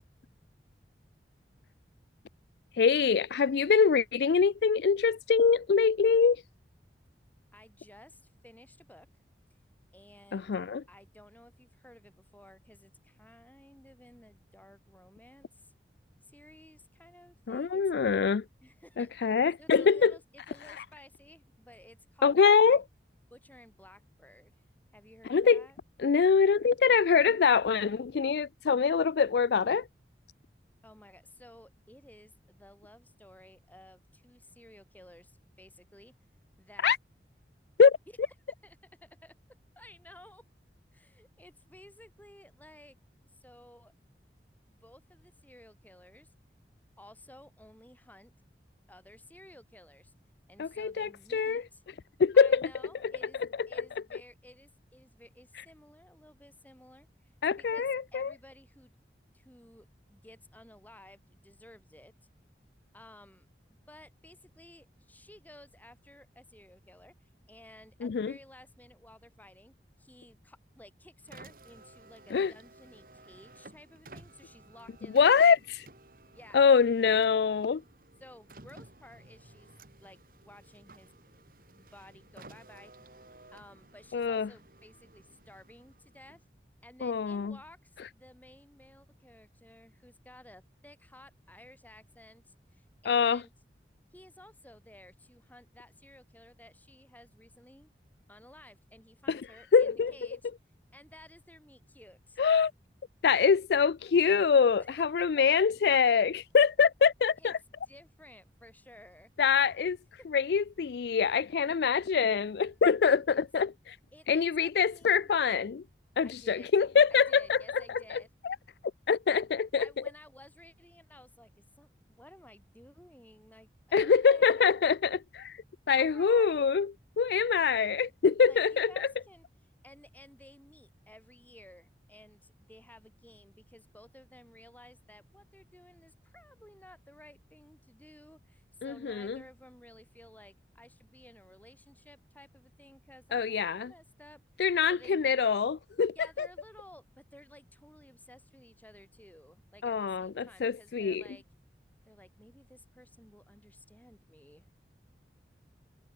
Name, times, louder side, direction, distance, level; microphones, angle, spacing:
voice 1, 2.7-6.4 10.3-10.8 17.5-18.4 19.0-20.1 20.8-20.9 22.2-22.8 25.3-25.6 26.0-29.9 36.8-37.0 37.8-38.0 50.6-51.6 52.2-52.7 57.4-58.3 68.0-68.3 72.3-72.5 75.1-75.8 76.5-77.8 84.1-84.5 87.0-87.6 93.0-93.4 99.3-99.4 99.7-100.1 102.4-102.7 103.2-107.6 109.4-110.0 110.3-114.0 114.3-115.8 116.2-117.6 117.9-118.6 119.1-119.9 123.9-125.6 125.9-126.9 127.2-129.1 138.8-139.4 143.3-143.9 144.6-146.5 149.8-151.2, left 6 dB, 70° left, 0.4 m, -24 dB
voice 2, 7.5-9.1 9.9-10.6 10.9-15.7 16.2-17.8 18.6-22.8 23.3-24.5 24.9-25.8 30.8-36.1 36.6-37.0 38.2-38.3 38.6-39.3 39.8-40.4 40.9-43.0 43.3-43.9 44.7-46.3 47.0-48.3 48.9-50.1 50.5-51.8 52.3-58.9 59.3-62.1 62.9-63.5 63.9-75.3 76.3-76.6 78.2-79.7 80.0-81.1 81.7-82.9 83.5-86.4 86.8-93.5 94.1-97.9 98.3-100.5 100.9-102.4 104.8-105.3 106.6-106.7 107.4-107.5 107.9-109.3 114.1-115.3 116.2-116.7 117.1-118.3 119.8-121.5 121.8-124.7 126.0-126.8 128.5-129.5 129.8-145.2 146.1-151.4 152.0-154.7, left 1 dB, 10° left, 4.7 m, -55 dB
Car, 71.2-86.6, right 2 dB, 50° right, 2.9 m, -55 dB
head